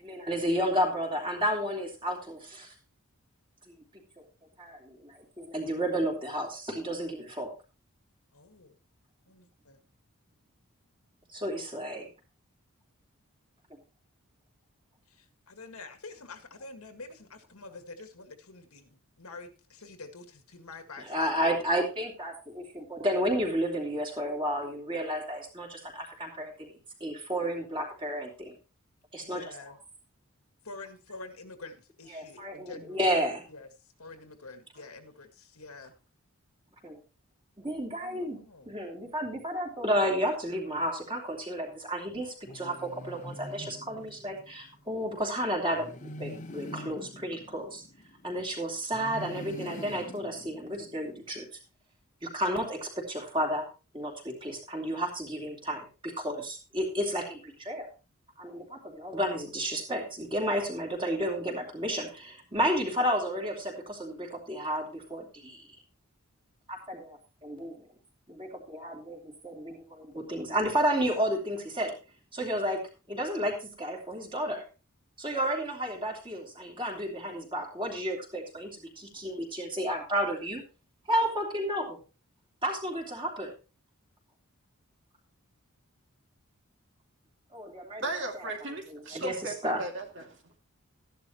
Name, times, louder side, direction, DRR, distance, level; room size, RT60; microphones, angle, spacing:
voice 1, 0.0-2.7 3.7-3.8 4.6-7.5 11.3-12.1 13.7-13.8 21.0-26.7 27.0-28.6 29.1-29.7 32.1-33.4 36.8-37.0 37.6-38.4 38.7-47.8 48.2-51.5 52.2-53.7 53.9-57.9 58.4-65.6 66.7-67.8 68.3-71.9 72.3-72.8 73.1-74.6 75.2-80.6 81.1-82.0 82.6-83.5 87.5-88.0 88.3-88.4 88.7-89.8, equal, 20° right, 0 dB, 3.0 m, -32 dB
voice 2, 8.3-8.7 9.3-9.8 15.2-21.6 29.2-29.8 30.6-33.1 33.5-33.7 34.0-35.9 38.0-38.8 48.3-48.5, left 3 dB, 80° left, 7 dB, 1.8 m, -47 dB
sound 1, 42.4-44.6 45.7-48.4 48.9-51.2, left 1 dB, 35° left, 1.1 m, -44 dB
voice 3, 88.0-90.6, right 2 dB, 55° right, 3 dB, 2.3 m, -36 dB
14.0 x 11.0 x 3.0 m, 0.32 s
head